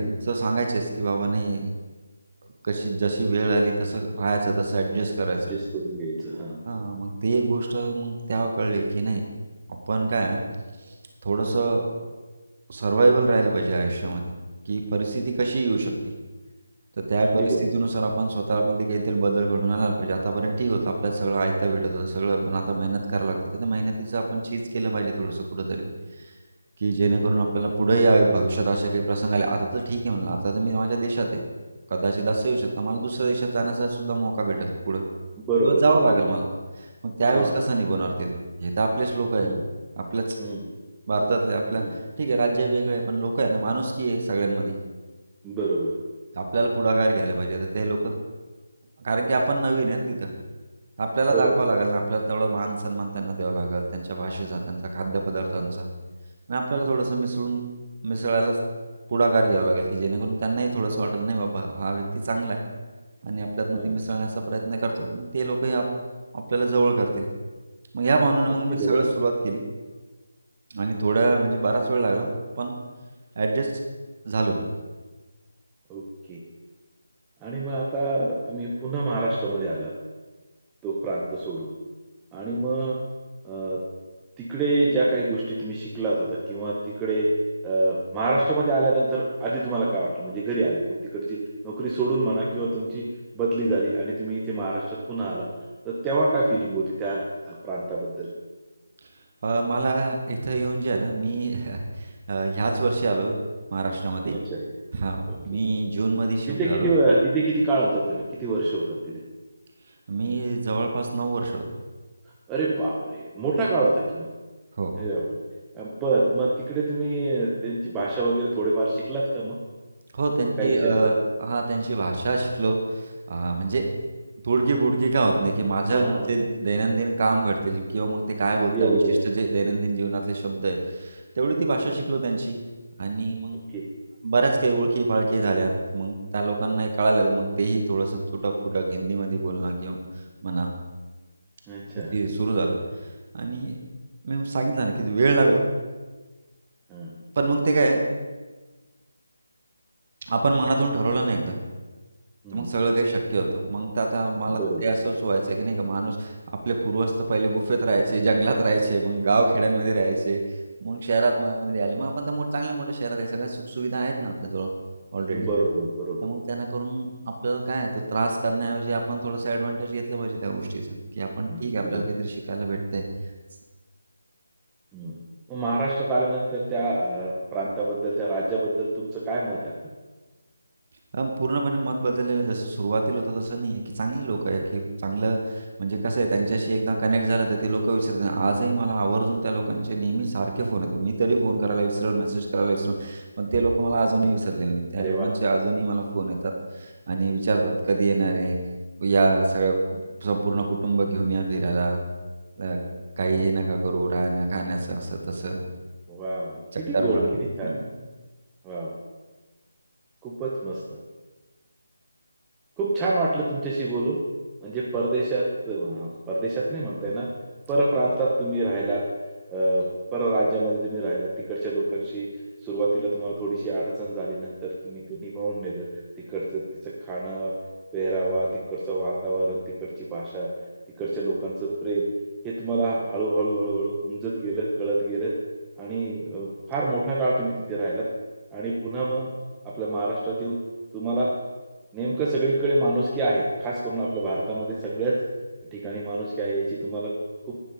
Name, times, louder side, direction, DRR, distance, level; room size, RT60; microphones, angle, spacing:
voice 1, 0.0-1.6 2.6-5.6 6.7-9.2 9.7-10.4 11.2-11.8 12.7-14.2 14.7-15.9 17.0-25.8 26.8-31.4 31.9-35.0 35.6-36.5 37.0-38.3 38.6-39.5 40.0-40.2 41.1-41.8 42.2-44.8 46.3-48.1 49.0-50.2 51.0-55.9 56.5-57.6 58.0-58.6 59.1-62.6 63.2-65.9 66.3-67.3 67.9-69.6 70.7-72.7 73.4-73.8 74.2-74.7 99.4-103.4 103.7-104.4 104.9-106.9 110.1-111.6 114.8-114.9 120.1-121.1 121.4-122.8 123.3-123.9 124.4-129.0 129.3-132.6 133.0-133.6 134.2-140.0 140.4-140.7 142.1-142.8 143.3-143.8 144.2-145.6 147.4-148.0 150.3-151.6 152.5-160.4 160.8-164.7 165.1-165.5 166.2-167.1 167.4-170.9 171.2-173.0 181.1-198.6 199.0-202.0 202.6-202.8 203.2-205.6 206.7-207.3 207.6-207.9, right 3 dB, 40° right, 3 dB, 1.7 m, -24 dB
voice 2, 5.5-6.6 17.4-17.7 35.5-36.0 37.3-37.5 39.4-39.6 40.4-40.7 41.8-41.9 45.4-45.9 51.3-51.5 63.7-63.9 68.7-69.0 75.9-76.4 77.4-79.9 80.8-81.7 82.3-83.0 83.4-83.8 84.4-87.3 87.6-91.4 91.6-93.0 93.3-95.5 95.8-98.3 104.3-104.6 105.3-105.4 106.5-109.2 112.5-114.3 115.0-115.4 115.7-119.6 120.6-121.1 125.9-126.3 128.7-129.2 133.7-133.8 141.7-142.1 146.9-147.1 152.4-152.7 154.6-154.9 165.3-166.3 171.5-172.1 174.9-175.1 175.5-179.7 195.0-195.3 203.3-203.4 206.1-207.2 207.6-207.7 208.6-208.9 210.2-210.8 212.8-214.2 214.6-217.3 217.7-219.0 219.5-219.8 220.1-222.3 222.6-225.9 226.3-227.5 227.9-230.5 231.0-232.1 232.4-235.3 235.8-238.1 238.5-239.3 239.6-240.6 240.9-241.3 241.9-245.2 245.7-247.1 247.4-247.5, right 2 dB, 15° right, -5 dB, 1.3 m, -26 dB
11.5 x 9.0 x 5.2 m, 1.3 s
figure-of-eight pair, 155°, 0 cm